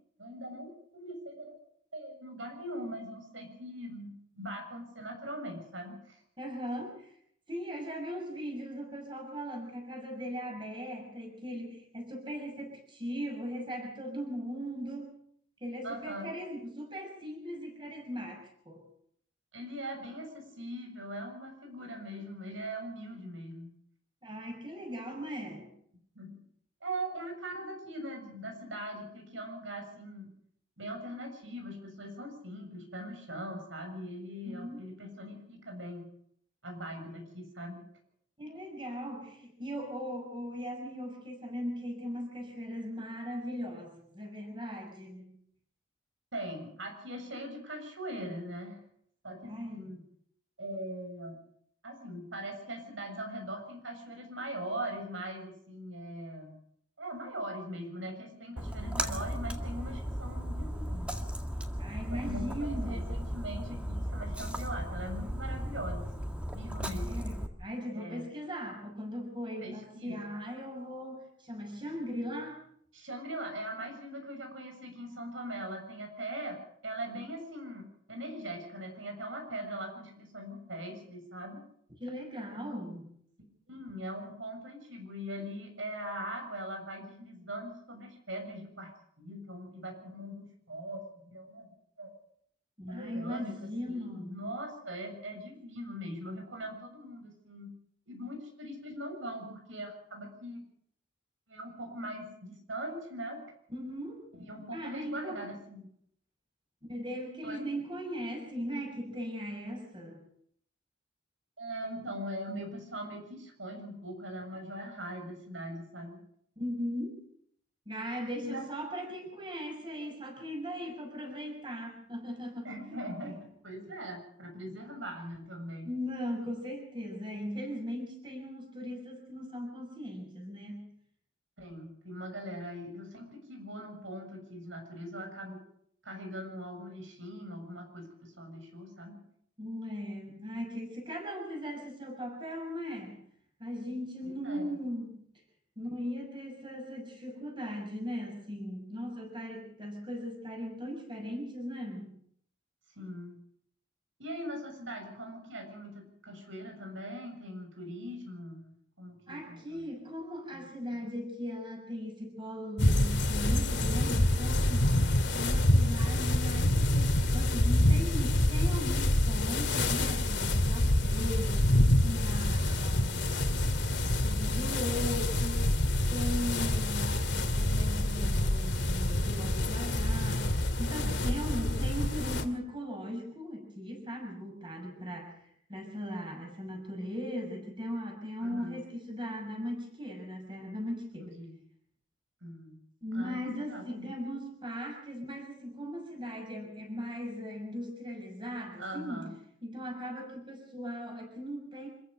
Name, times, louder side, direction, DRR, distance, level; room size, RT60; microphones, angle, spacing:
voice 1, 0.2-1.5 1.9-6.2 15.8-16.3 19.5-23.7 26.2-26.4 26.8-30.3 30.8-36.1 36.6-37.8 46.3-48.8 49.2-50.0 50.6-51.4 51.8-56.5 57.0-61.2 62.1-67.2 67.9-68.3 69.6-70.2 72.9-81.6 83.7-88.9 89.2-91.7 92.0-92.1 92.9-97.7 98.1-100.6 101.5-103.4 104.4-105.9 107.4-107.6 111.6-116.2 118.4-118.7 122.6-125.9 131.6-135.6 136.0-139.2 144.2-144.8 153.0-153.4 154.2-159.9 176.4-176.7 188.4-188.8 191.1-191.6 192.4-192.8 193.1-194.2 198.8-199.3, right 1 dB, 85° right, 3 dB, 7.2 m, -41 dB
voice 2, 6.4-7.1 7.5-15.1 15.6-18.8 24.2-25.7 34.4-34.8 38.4-45.4 49.4-49.8 61.8-63.1 66.9-72.6 82.0-83.1 92.8-94.4 103.7-104.2 104.7-105.4 106.8-110.2 116.6-117.2 117.9-123.3 125.9-130.9 139.6-143.2 143.6-145.2 145.8-152.1 159.3-164.9 165.3-171.6 172.0-173.5 174.0-175.7 176.1-191.3 193.0-199.3 199.6-201.9, equal, 25° right, 2 dB, 6.2 m, -38 dB
Splash splatter, 58.6-67.5, equal, 5° right, 1.9 m, -36 dB
WInd Trees and Tags, 162.8-182.4, left 1 dB, 65° left, 2.3 m, -27 dB
26.5 x 15.0 x 6.6 m, 0.68 s
head